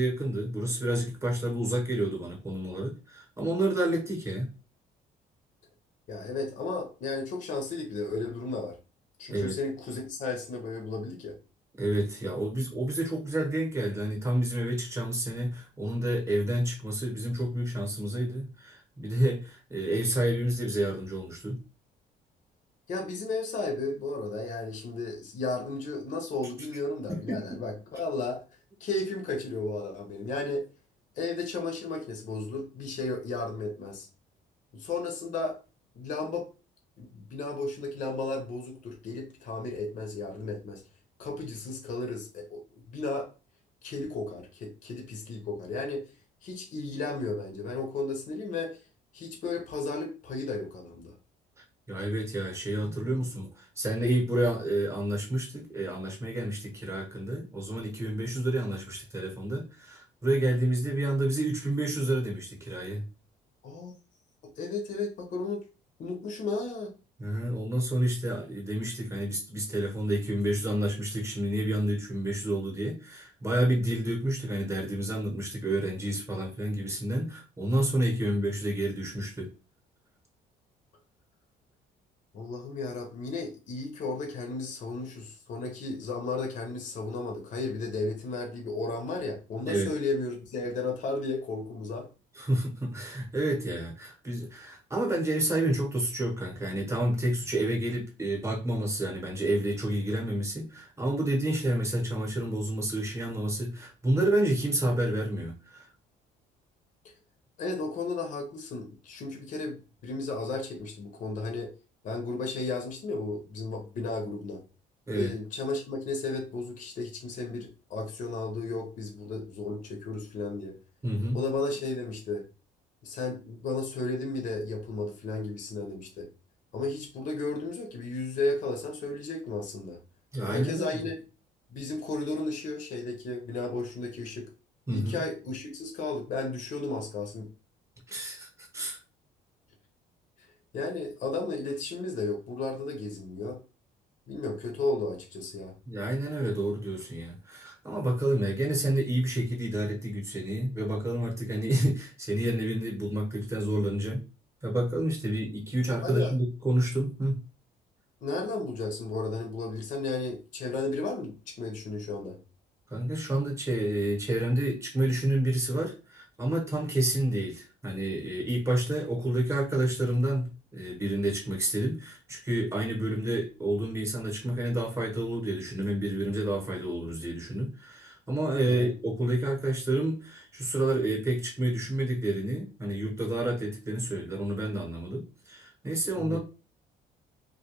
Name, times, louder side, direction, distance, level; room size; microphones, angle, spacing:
voice 1, 0.0-4.5 9.3-9.6 11.8-21.6 27.1-27.6 51.9-63.1 67.2-79.5 89.6-89.9 92.3-105.9 115.1-115.3 121.0-121.4 130.3-131.0 134.9-135.2 138.1-139.0 145.9-154.2 154.6-157.4 162.9-186.4, right 1 dB, 15° right, 0.9 m, -29 dB
voice 2, 6.1-8.8 9.2-11.4 22.9-28.4 28.8-30.6 31.2-34.1 34.7-35.6 36.0-36.5 37.0-40.8 41.2-42.6 42.9-43.3 43.8-46.0 46.4-48.8 49.1-51.1 63.6-63.9 64.6-65.6 66.0-67.0 82.3-92.1 107.6-111.7 112.0-114.6 115.1-120.8 121.3-122.4 123.0-126.3 126.7-130.0 130.4-131.2 131.7-134.5 134.9-137.5 140.7-143.6 144.3-145.8 156.0-156.3 158.2-162.4 178.8-178.9 186.2-186.4, left 3 dB, 50° left, 0.7 m, -34 dB
2.2 x 2.2 x 2.8 m
cardioid pair, 110°, 17 cm